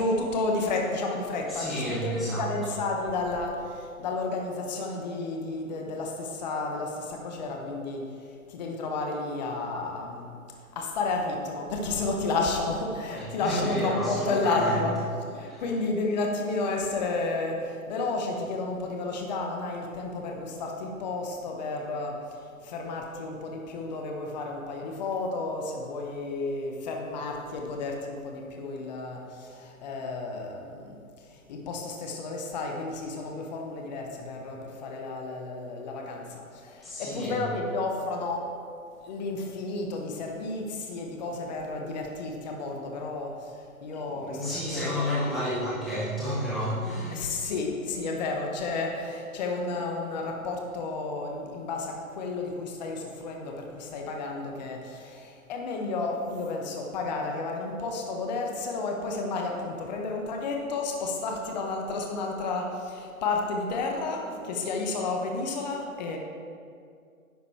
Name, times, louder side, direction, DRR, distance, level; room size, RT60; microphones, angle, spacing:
voice 1, 0.0-10.3 10.8-15.0 15.3-38.4 39.0-45.7 47.1-66.2, left 3 dB, 30° left, 1 dB, 0.9 m, -32 dB
voice 2, 1.5-2.8 13.1-14.8 15.4-15.6 36.8-37.4 44.1-47.3, equal, ahead, -11 dB, 0.6 m, -31 dB
10.0 x 5.2 x 4.2 m, 2.3 s
hypercardioid pair, 140°, 43 cm